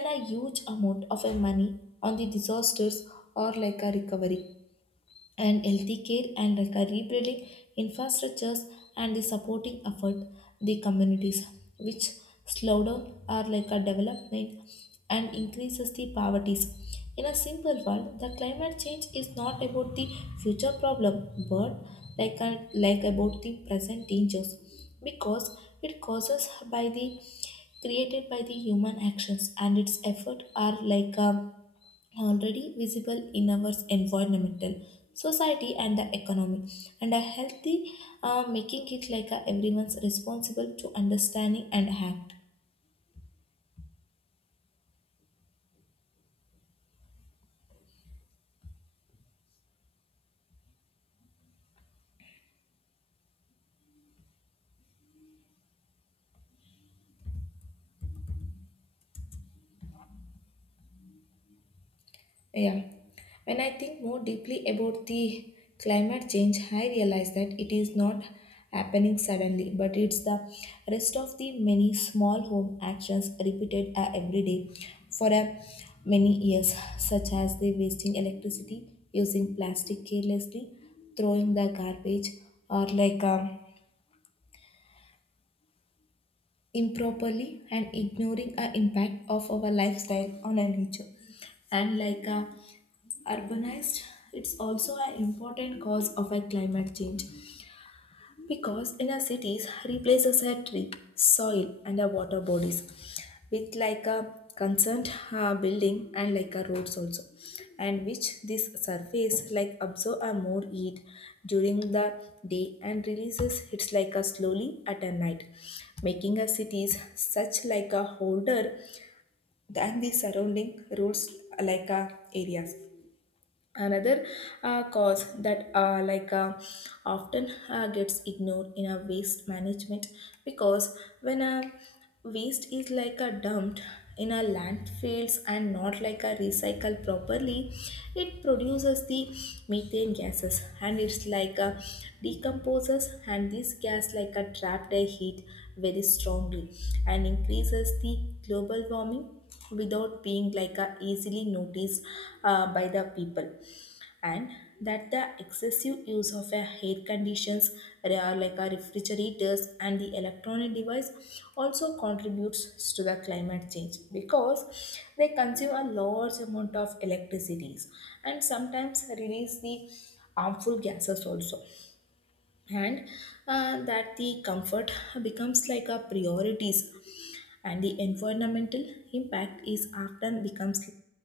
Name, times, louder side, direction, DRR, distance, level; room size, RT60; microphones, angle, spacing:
voice 1, 0.0-1.7 2.0-4.5 5.4-11.5 11.8-12.1 12.5-31.5 32.1-34.8 35.2-42.2 58.0-58.6 59.8-60.0 61.0-61.1 62.5-62.9 63.2-65.4 65.8-82.3 82.7-83.6 86.7-92.7 93.2-100.9 101.2-119.1 119.7-123.1 123.7-131.9 132.2-149.3 149.6-171.9 172.7-180.9, left 3 dB, 25° left, 11 dB, 0.5 m, -30 dB
7.7 x 5.5 x 5.3 m, 0.85 s
head